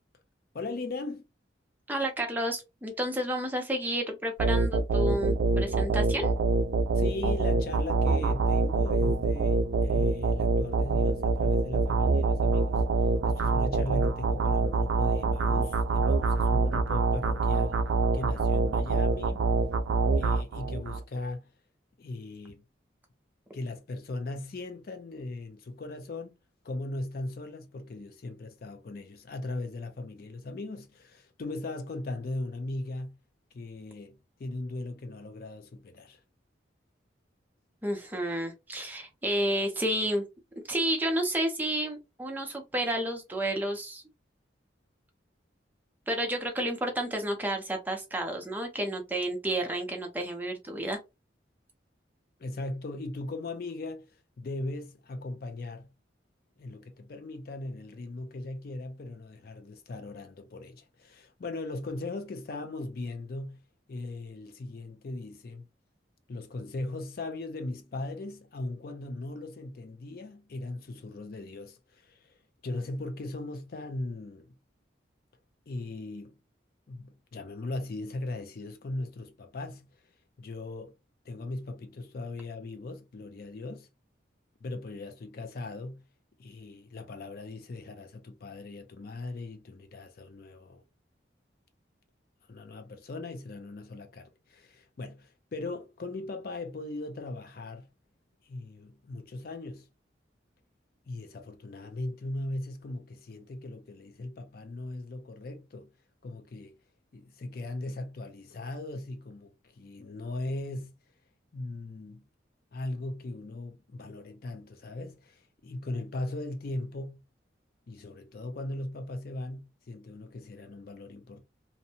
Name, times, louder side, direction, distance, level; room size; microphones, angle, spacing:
voice 1, 0.5-1.2 6.9-12.8 13.3-17.8 18.1-19.4 20.2-21.5 22.0-22.6 23.5-26.4 26.6-33.2 33.5-36.2 52.4-55.9 56.6-63.6 63.9-65.7 66.3-72.4 72.6-74.5 75.7-76.3 76.9-80.0 80.4-80.9 81.3-83.9 84.6-86.1 86.4-90.8 92.5-97.9 98.4-99.9 101.1-105.9 106.2-106.8 107.1-110.9 111.5-112.2 112.7-117.2 117.9-121.4, left 2 dB, 50° left, 0.4 m, -38 dB
voice 2, 1.9-6.3 37.8-40.2 40.7-44.0 46.1-51.0, right 1 dB, 10° right, 0.6 m, -31 dB
sound 1, 4.4-21.0, right 3 dB, 85° right, 0.4 m, -25 dB
2.6 x 2.2 x 2.7 m
head